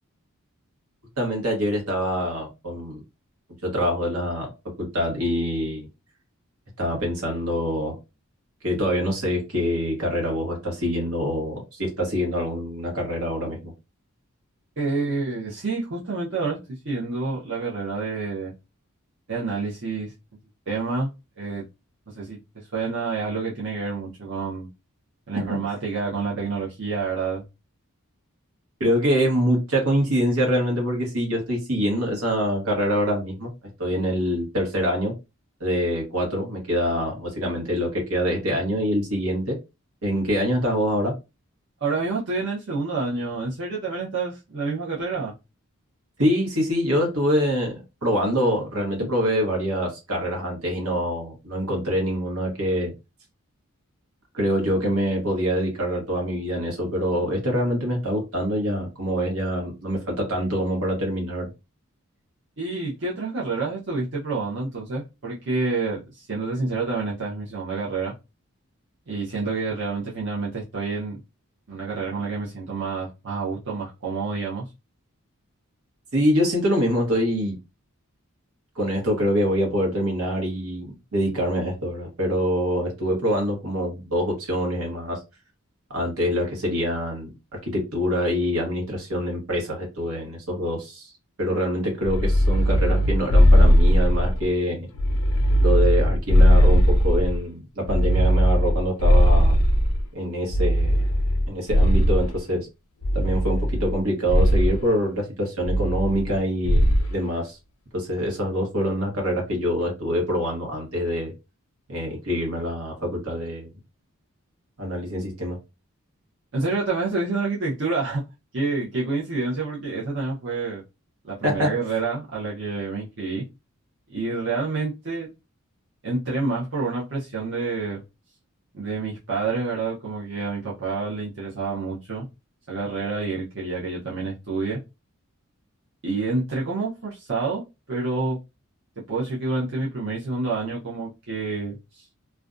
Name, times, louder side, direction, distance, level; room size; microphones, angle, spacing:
voice 1, 1.2-3.0 3.6-5.9 6.8-8.0 8.6-13.7 25.5-25.6 28.8-33.5 33.8-35.1 35.6-39.6 40.0-41.1 46.2-52.9 54.3-61.5 76.1-77.6 78.8-85.2 85.9-91.1 91.4-94.9 95.6-99.5 100.1-101.0 101.5-102.7 103.1-107.6 107.9-111.3 111.9-113.7 114.8-115.6 121.4-121.7, equal, 75° right, 1.0 m, -25 dB
voice 2, 14.8-18.5 19.3-20.1 20.7-21.1 21.4-21.6 22.1-24.7 25.3-27.4 41.8-45.3 62.6-68.1 69.1-71.2 71.7-74.7 116.5-118.3 118.5-120.8 121.2-123.5 124.1-125.3 126.0-128.0 128.7-132.3 132.7-134.8 136.0-137.6 137.9-138.4 139.1-142.1, right 3 dB, 55° right, 0.6 m, -28 dB
sound 1, 92.0-94.5 94.9-97.4 97.8-100.0 100.5-102.4 103.0-104.0 104.3-104.8 105.6-106.4 106.6-107.1, equal, 85° left, 0.5 m, -18 dB
2.4 x 2.2 x 2.4 m
head